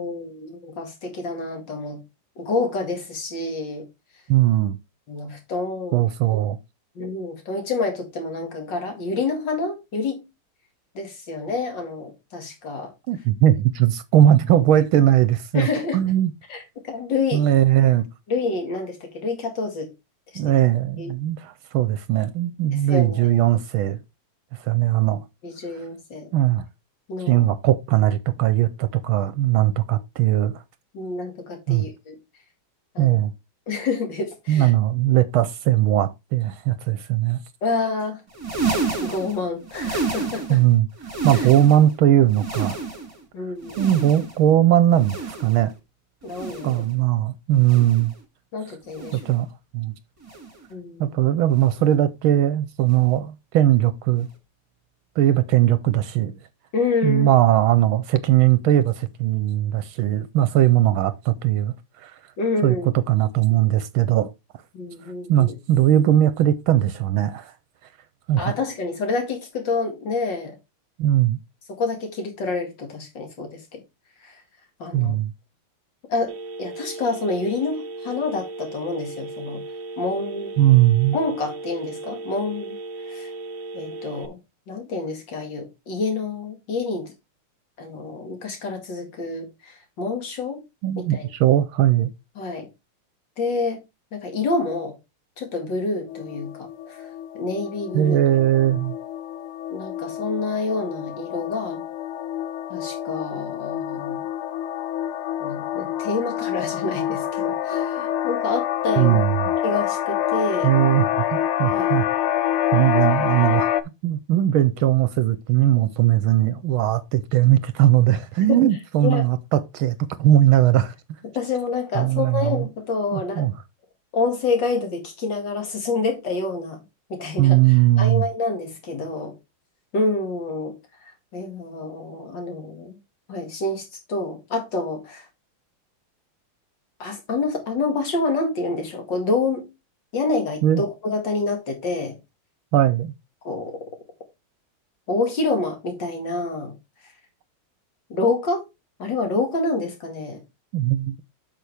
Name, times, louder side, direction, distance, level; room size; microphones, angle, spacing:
voice 1, 0.0-2.0 2.4-3.9 5.1-6.0 6.3-6.4 7.0-10.2 10.9-12.9 15.5-16.0 16.5-17.5 18.3-19.9 21.0-21.1 22.9-23.3 25.4-26.3 27.1-27.5 30.9-32.2 32.9-33.2 33.7-34.7 37.6-38.2 39.0-40.6 41.3-41.5 43.3-43.8 46.2-46.8 48.5-49.3 50.7-51.2 56.7-57.3 62.4-62.9 64.7-65.5 68.4-70.6 71.7-73.8 74.2-74.4 74.8-75.2 76.1-76.3 76.6-79.6 80.0-80.6 81.1-82.8 83.1-83.3 83.7-84.4 84.7-87.1 87.8-90.6 91.0-91.3 92.4-92.7 93.4-93.8 94.1-95.0 95.4-97.1 97.3-98.2 99.7-101.8 102.7-104.2 105.4-109.2 109.6-110.7 111.7-112.0 118.5-118.6 119.0-119.2 121.3-123.5 124.1-126.8 127.1-129.4 129.9-130.8 131.0-133.0 133.3-135.3 137.0-139.7 140.1-142.2 143.4-143.8 145.1-146.7 148.1-148.6 149.0-150.4, left 3 dB, 55° left, 2.7 m, -27 dB
voice 2, 4.3-4.8 5.9-6.6 13.1-15.7 15.9-16.3 17.3-18.0 20.3-24.0 24.6-25.2 26.3-26.6 27.3-30.5 31.7-31.9 33.0-33.3 34.5-37.4 40.5-40.9 41.2-42.8 43.8-45.7 46.6-48.1 49.1-49.5 49.7-49.9 51.0-54.3 55.2-56.4 57.0-62.1 62.6-62.8 63.1-64.3 65.3-67.5 68.3-68.5 71.0-71.4 74.9-75.3 80.6-81.2 90.8-92.1 97.9-99.0 109.0-109.5 110.6-112.0 112.7-113.7 114.0-120.9 121.9-122.7 123.1-123.5 127.4-128.3 140.6-140.8 142.7-143.1 150.7-151.2, right 13 dB, 80° right, 1.4 m, -19 dB
sound 1, 38.3-40.7 41.0-41.9 42.3-43.2 43.6-44.5 44.9-45.7 46.2-46.9 47.6-48.1 48.9-49.4 50.2-50.7 51.6-51.9 52.9-53.1 54.2-54.3, right 4 dB, 15° right, 2.0 m, -30 dB
Telephone, 76.3-84.3, right 3 dB, 60° right, 0.9 m, -36 dB
sound 2, 96.1-113.8, left 11 dB, 80° left, 1.5 m, -27 dB
8.4 x 6.2 x 3.4 m
omnidirectional pair, 2.4 m